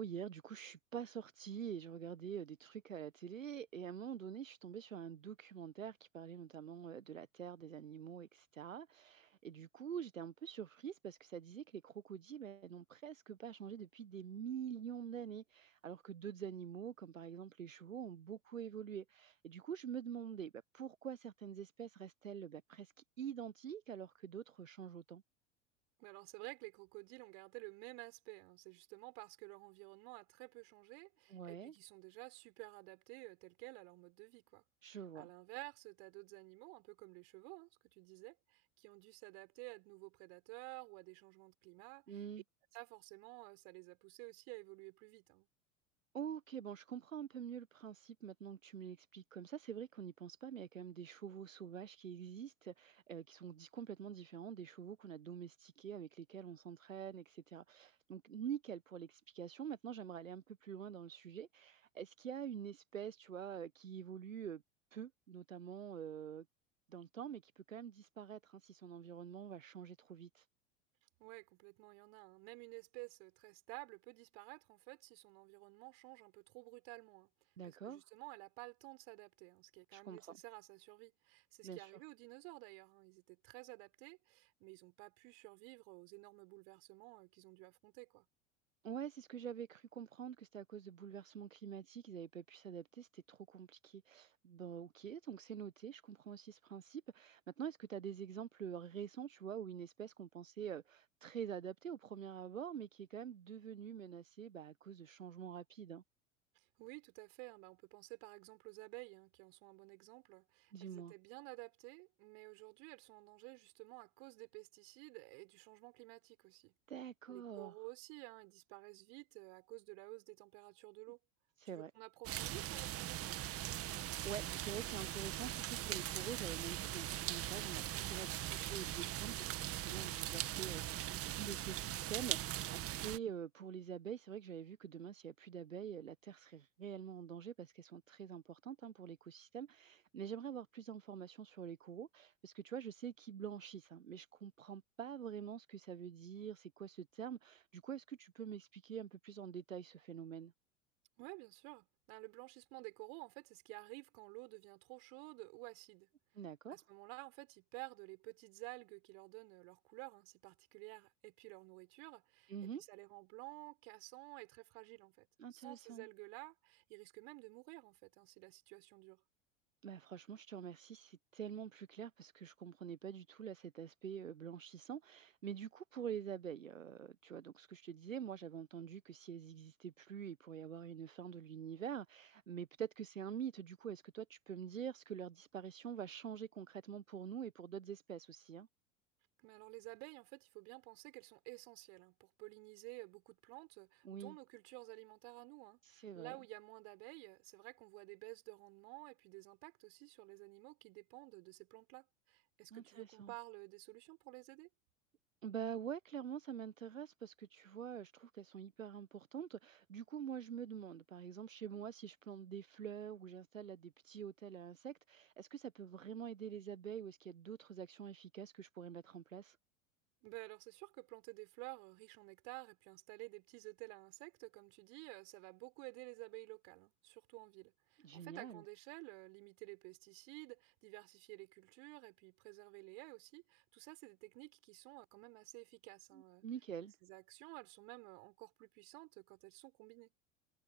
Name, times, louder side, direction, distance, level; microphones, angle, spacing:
voice 1, 0.0-25.2 31.3-31.8 34.8-35.3 42.1-42.4 46.1-64.6 64.9-66.4 66.9-70.5 77.6-78.0 79.9-80.4 81.6-81.9 88.8-106.0 110.7-111.1 116.9-117.7 121.6-121.9 124.0-150.5 156.4-156.8 162.5-162.8 165.4-166.1 169.8-188.7 194.0-194.4 195.8-196.4 202.7-203.3 205.4-219.6 228.0-228.6 236.1-236.9, right 9 dB, 80° right, 1.1 m, -46 dB
voice 2, 26.0-34.6 35.1-42.2 42.7-45.5 71.2-77.3 77.6-88.3 106.5-116.7 117.3-121.2 121.7-123.3 151.2-156.1 156.7-169.2 189.4-204.7 220.2-236.5 237.0-240.1, right 40 dB or more, 55° right, 6.7 m, -53 dB
sound 1, 122.2-133.2, right 14 dB, 35° right, 1.9 m, -41 dB
figure-of-eight pair, 85°, 39 cm